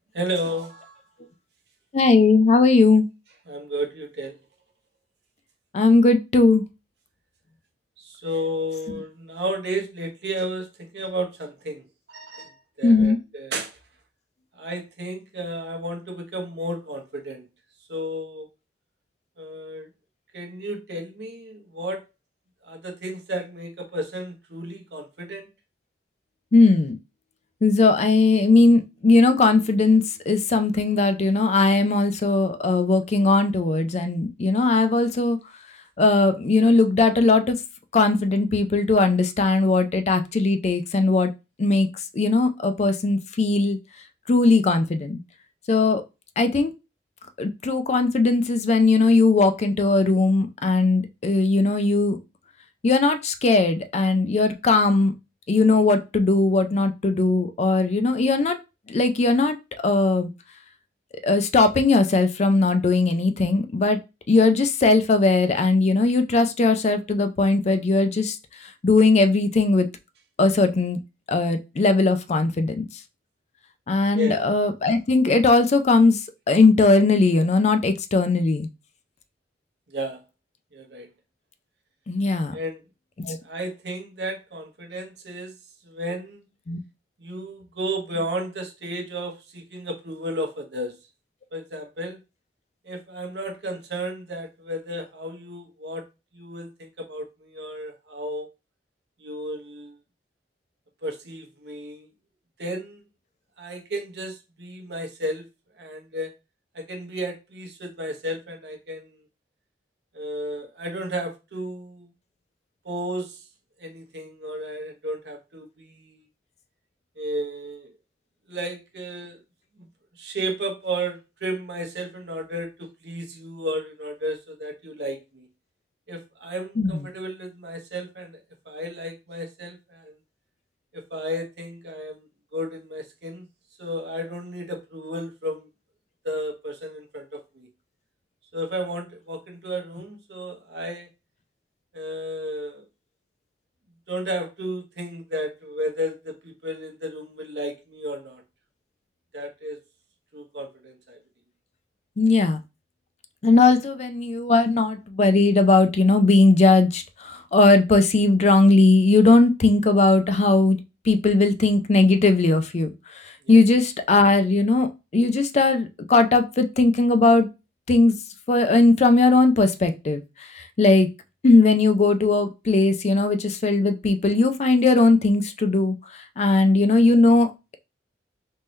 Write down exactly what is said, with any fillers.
Hello, Hi, how are you? I'm good. You tell. I'm good too. So nowadays, lately, I was thinking about something that Mm-hmm. uh, I think uh, I want to become more confident. So, uh, can you tell me what are the things that make a person truly confident? Hmm. So I mean, you know, confidence is something that, you know, I am also uh, working on towards. And, you know, I've also, uh, you know, looked at a lot of confident people to understand what it actually takes and what makes, you know, a person feel truly confident. So I think true confidence is when, you know, you walk into a room and, uh, you know, you you're not scared and you're calm, you know what to do, what not to do, or you know you're not like you're not uh, uh, stopping yourself from not doing anything, but you're just self aware, and you know you trust yourself to the point where you're just doing everything with a certain uh, level of confidence. And Yes. uh, I think it also comes internally, you know not externally. Yeah, you're right. Yeah. And I think that confidence is when you go beyond the stage of seeking approval of others. For example, if I'm not concerned that whether how you what you will think about me or how you will perceive me, then I can just be myself and uh, I can be at peace with myself and I can uh, I don't have to pose anything or I don't have to be uh, like uh, shape up or trim myself in order to please you or in order so that you like me. If I'm Mhm. comfortable with myself and if I like myself and if I think I am good in my skin, so I don't need approval from the person in front of me. So if I want to walk into a room, so I uh, don't have to think that whether the people in the room will like me or not. That is true confidence, I believe. Yeah. And also when you are not worried about, you know being judged or perceived wrongly, you don't think about how people will think negatively of you. You Yes. just are, you know you just are caught up with thinking about things for and from your own perspective. Like when you go to a place, you know which is filled with people, you find your own things to do. And you know you know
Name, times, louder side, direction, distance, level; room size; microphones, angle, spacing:
voice 1, 0.1-1.0 3.5-4.3 8.0-11.8 12.1-13.7 14.5-17.5 17.9-18.5 19.4-19.9 20.3-22.0 22.6-25.5 74.1-74.4 79.9-80.2 80.7-81.1 82.5-82.8 83.4-85.5 85.8-86.4 87.2-91.0 91.5-92.2 92.8-96.1 96.3-98.5 99.2-99.9 101.0-102.1 102.6-103.0 103.6-105.5 105.8-106.3 106.7-109.1 110.1-112.1 112.8-113.4 113.8-116.2 117.2-117.9 118.5-119.4 119.8-119.9 120.2-125.5 126.1-128.4 128.7-130.1 130.9-132.3 132.5-133.5 133.8-135.7 136.2-137.7 138.5-141.1 141.9-142.8 144.1-148.4 149.3-149.8 150.3-151.2 163.5-163.6, equal, 70° right, 0.9 m, -32 dB
voice 2, 1.9-3.1 5.7-6.6 12.8-13.2 26.5-27.0 27.6-35.4 36.0-37.6 37.9-41.3 41.6-41.9 42.2-43.8 44.3-45.2 45.7-46.0 46.4-46.7 47.4-52.2 52.8-55.1 55.5-58.6 58.9-59.6 59.8-60.3 61.2-64.0 64.3-68.4 68.8-69.9 70.4-71.0 71.3-72.8 73.9-76.2 76.5-78.7 82.1-82.5 83.2-83.4 86.7-86.8 126.8-127.0 152.2-152.6 153.4-160.8 161.1-162.9 163.5-164.9 165.1-167.5 167.9-168.1 168.5-170.2 170.6-171.1 171.4-175.9 176.4-177.7, left 3 dB, 40° left, 0.4 m, -18 dB
3.6 x 2.8 x 3.1 m
head